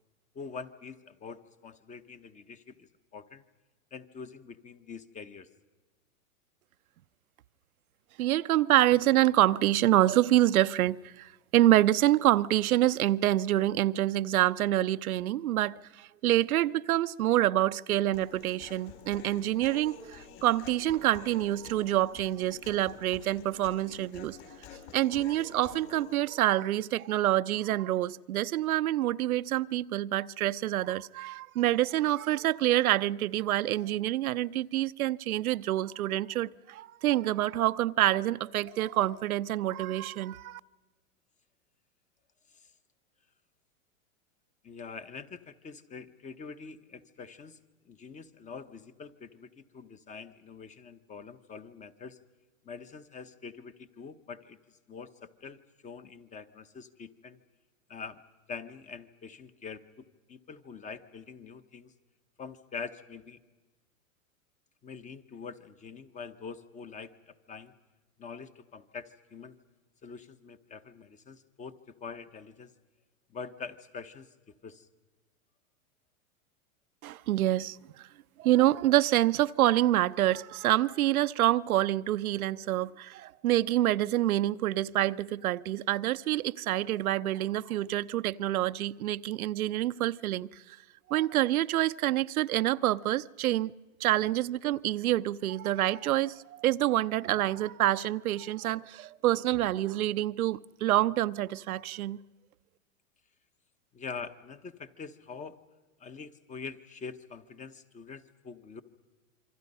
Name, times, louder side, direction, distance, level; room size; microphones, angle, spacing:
voice 1, 0.3-3.4 3.9-5.5 42.5-42.7 44.6-47.6 47.9-52.2 52.6-54.6 54.9-57.4 57.9-58.2 58.5-61.9 62.4-63.4 64.8-67.7 68.2-69.6 70.0-72.7 73.3-74.3 74.6-74.9 103.9-105.6 106.0-108.8, left 5 dB, 15° left, 0.9 m, -44 dB
voice 2, 8.2-24.4 24.9-40.6 77.0-77.8 78.4-90.5 91.1-93.7 94.0-102.2, right 14 dB, 80° right, 0.7 m, -27 dB
Human voice, 18.1-26.1, left 6 dB, 50° left, 5.3 m, -49 dB
27.0 x 24.5 x 5.4 m
hypercardioid pair, 130°, 42 cm